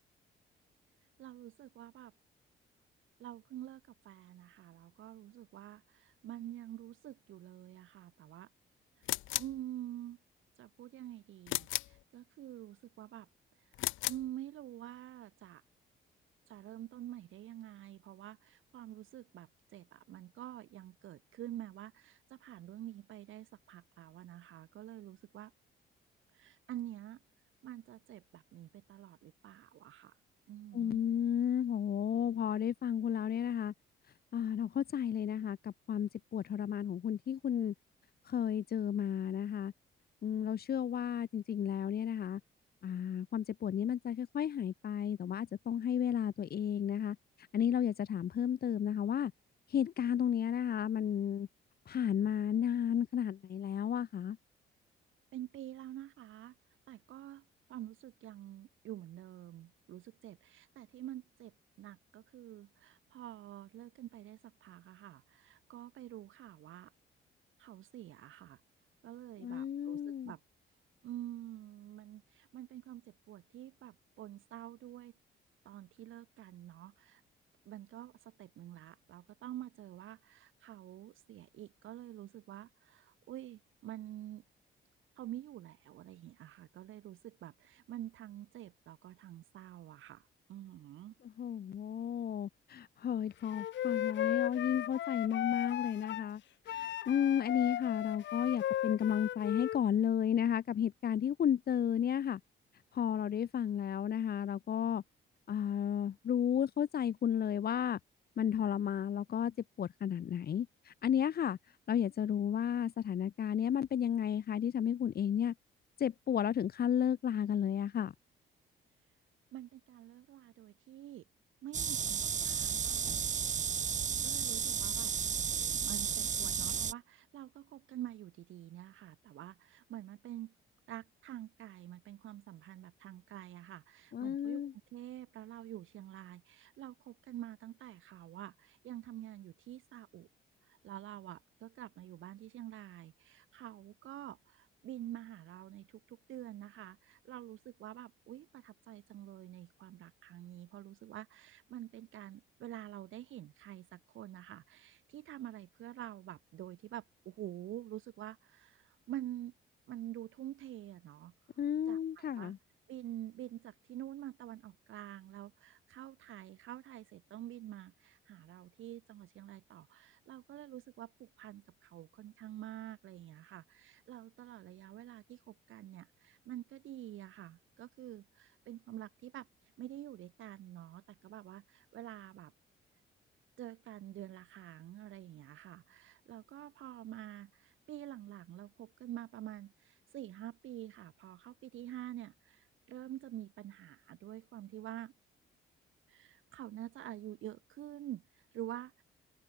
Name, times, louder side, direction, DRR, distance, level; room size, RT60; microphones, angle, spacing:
voice 1, 1.2-2.1 3.2-8.5 9.0-10.2 10.6-13.3 13.6-13.7 14.1-15.6 16.5-25.5 26.3-27.2 27.6-30.2 30.5-31.0 55.3-56.5 56.9-57.4 57.7-61.5 61.8-66.9 67.6-68.6 69.0-70.4 71.0-75.1 75.6-77.2 77.6-84.4 85.2-91.1 119.5-121.2 121.6-123.0 124.2-125.1 125.5-130.5 130.9-134.6 134.9-140.3 140.6-159.5 159.9-162.5 162.9-182.5 183.6-195.1 196.1-199.0, right 13 dB, 80° right, 4.7 m, -47 dB
sound 1, 9.0-9.6 11.5-12.0 13.7-14.3, left 17 dB, 85° left, 0.8 m, -35 dB
voice 2, 30.7-33.7 34.3-37.7 38.3-39.7 40.2-42.4 42.8-47.2 47.5-49.3 49.7-51.5 51.9-54.4 69.4-70.3 91.4-96.4 96.7-102.4 102.9-105.0 105.5-108.0 108.4-110.7 111.0-111.6 111.9-115.5 116.0-118.1 134.1-134.7 161.6-162.6, left 9 dB, 50° left, 1.1 m, -33 dB
Wind instrument woodwind instrument, 93.5-96.3 96.7-99.8, left 12 dB, 70° left, 1.2 m, -36 dB
sound 2, 121.7-126.9, right 7 dB, 40° right, 0.7 m, -33 dB
open air
cardioid pair, 90°, 20 cm